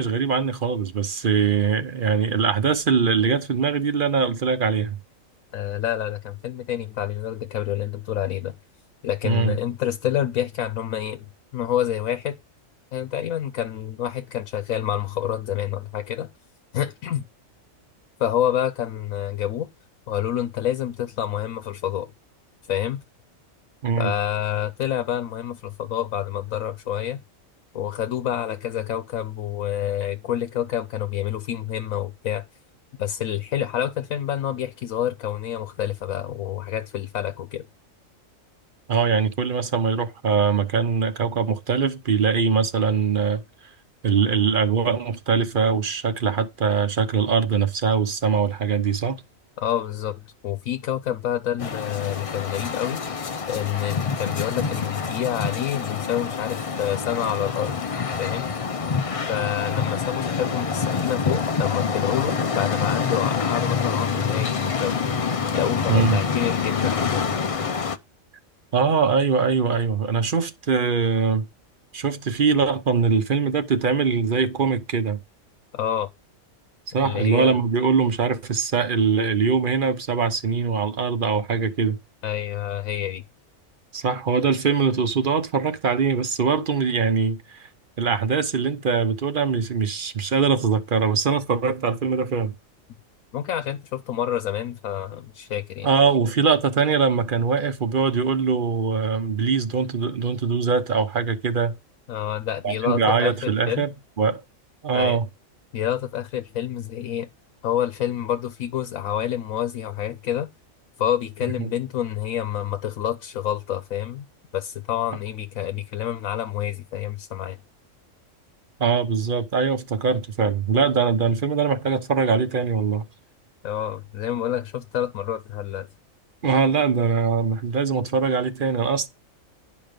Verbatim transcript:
مش غريب عني خالص، بس آه، يعني الأحداث اللي جت في دماغي دي اللي أنا قلت لك عليها. آه لا لا، ده كان فيلم تاني بتاع ليوناردو دي كابريو اللي انت بتقول عليه ده. لكن مم. انترستيلر بيحكي عن هما ايه، ما هو زي واحد، يعني تقريبا كان واحد كان شغال مع المخابرات زمان ولا حاجة كده. فهو بقى كان جابوه وقالوا له انت لازم تطلع مهمة في الفضاء، فاهم؟ مم. فطلع بقى المهمة في الفضاء بعد ما اتدرب شوية، وخدوه بقى على كذا كوكب، وكل كوكب كانوا بيعملوا فيه مهمة وبتاع. بس الحلو حلاوة الفيلم بقى إن هو بيحكي ظواهر كونية مختلفة بقى وحاجات في الفلك وكده. اه يعني كل مثلا ما يروح آه، مكان كوكب مختلف بيلاقي مثلا آه، ال- الأجواء مختلفة، والشكل حتى شكل الأرض نفسها والسماء والحاجات دي، صح؟ اه بالظبط. وفي كوكب بقى ده اللي اللي كان غريب قوي، إن ال- كان بيقول لك إن الدقيقة عليه بتساوي مش عارف سنة على الأرض، فاهم؟ فلما سابوا صاحبهم في السفينة فوق، لما طلعوا له بعد ما قعدوا قعدوا مثلا عشر دقايق في الكوكب، لقوه خلاص بقى مم. كبير جدا وكده. اه ايوه ايوه ايوه، انا شفت آه، شفت فيه لقطة من الفيلم ده بتتعمل زي كوميك كده. اه صح، اللي اللي هو هي، لما بيقول له مش عارف السا... ال- اليوم هنا بسبع سنين وعلى الأرض أو حاجة كده. ايوه هي دي. صح، هو ده الفيلم اللي تقصده. اه اتفرجت عليه، بس برضه يعني الأحداث اللي أنت بتقولها مش مش مش قادر أتذكرها، بس أنا اتفرجت على الفيلم ده فعلا. ممكن عشان شفته مرة زمان فمش فاكر يعني. اه وفي لقطة تانية لما كان واقف وبيقعد يقول له بليز دونت دونت دو ذات أو حاجة كده، اه لا، دي وبعدين لقطة في بيعيط آخر في الفيلم. الآخر و... أيوة، اه. دي لقطة في آخر الفيلم زي إيه، هو الفيلم برضو فيه جزء عوالم موازية وحاجات كده، فهو بيكلم بنته إن هي ما, ما تغلطش غلطة، فاهم؟ بس طبعا إيه بيك... بيكلمها من عالم موازي فهي مش سامعاه. اه بالظبط، ايوه افتكرته فعلا. لا ده ده الفيلم ده انا محتاج اتفرج عليه تاني والله. اه زي ما بقولك شفت ثلاث مرات لحد دلوقتي. آه لا ده انا لازم اتفرج عليه تاني. انا اصلا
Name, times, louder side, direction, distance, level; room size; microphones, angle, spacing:
voice 1, 0.0-5.0 9.2-9.6 23.8-24.1 38.9-43.4 44.0-49.2 65.9-66.2 68.7-71.4 71.9-75.2 76.9-82.0 83.9-87.7 88.0-92.5 95.8-101.8 102.6-103.9 104.2-104.4 104.8-105.3 111.6-111.7 118.8-123.0 126.4-129.1, right 5 dB, 45° right, 0.9 m, -22 dB
voice 2, 5.5-8.5 9.0-11.3 11.5-12.3 12.9-16.3 16.7-17.2 18.2-19.7 20.1-22.1 22.7-23.0 24.0-27.2 27.7-32.4 33.0-37.7 49.6-53.0 53.5-57.8 58.2-58.5 59.3-64.9 65.5-67.3 75.7-76.1 77.0-77.6 82.2-83.2 93.3-95.9 102.1-103.9 104.9-105.2 105.7-107.3 107.6-110.5 111.0-114.2 114.5-117.6 123.6-125.9, left 11 dB, 85° left, 1.1 m, -28 dB
sound 1, 51.6-68.0, left 5 dB, 55° left, 0.3 m, -26 dB
10.5 x 5.2 x 5.2 m
omnidirectional pair, 1.4 m